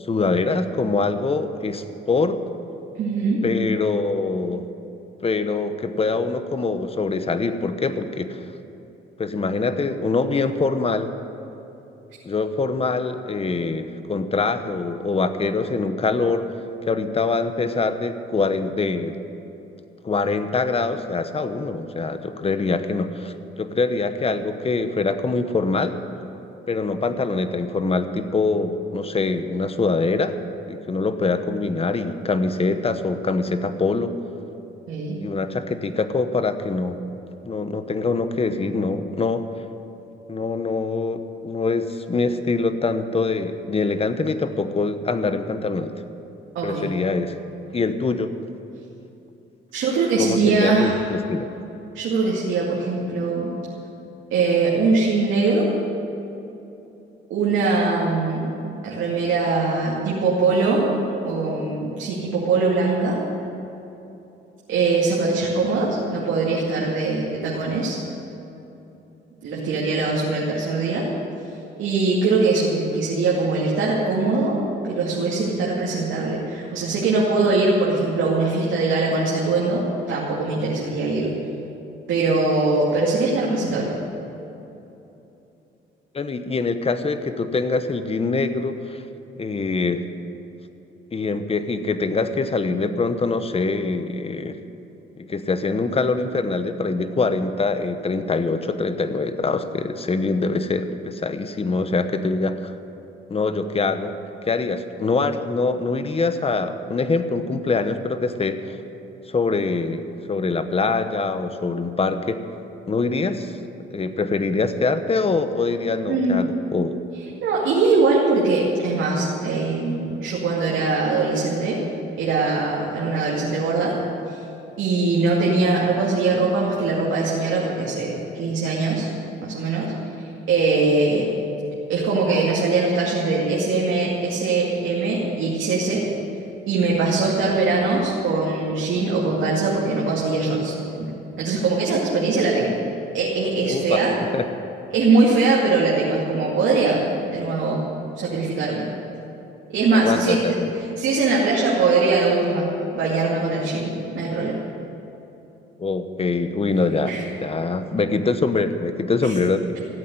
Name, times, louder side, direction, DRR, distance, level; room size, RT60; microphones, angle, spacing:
voice 1, 0.0-2.4 3.4-4.7 5.2-8.5 9.2-11.1 12.2-16.5 16.9-19.2 20.0-26.0 26.7-30.4 30.7-34.1 35.2-37.0 37.4-39.5 40.3-45.9 46.6-47.3 47.7-48.3 50.2-51.5 86.1-89.0 89.4-90.1 91.1-94.6 95.2-102.7 103.3-104.2 104.4-108.8 109.3-112.4 112.9-113.5 113.9-117.0 143.7-144.0 144.3-144.4 149.9-150.7 155.8-157.1 157.4-159.7, left 3 dB, 30° left, 10 dB, 1.0 m, -24 dB
voice 2, 3.0-3.4 34.9-35.2 46.5-46.9 49.7-51.0 51.9-53.5 54.3-55.7 57.3-58.5 58.8-60.8 61.2-63.2 64.7-68.0 69.4-71.1 71.8-74.6 74.8-81.3 82.1-83.9 116.1-116.4 117.4-121.8 122.2-124.0 124.3-124.4 124.8-128.1 128.3-129.1 129.4-131.3 131.9-136.1 136.7-141.1 141.4-142.7 143.1-144.1 144.9-147.8 148.2-148.8 149.7-150.4 151.0-154.6 157.1-157.2 159.2-159.3, right 3 dB, 75° right, -5 dB, 2.4 m, -21 dB
15.5 x 8.6 x 9.4 m, 3.0 s
cardioid pair, 90°, 20 cm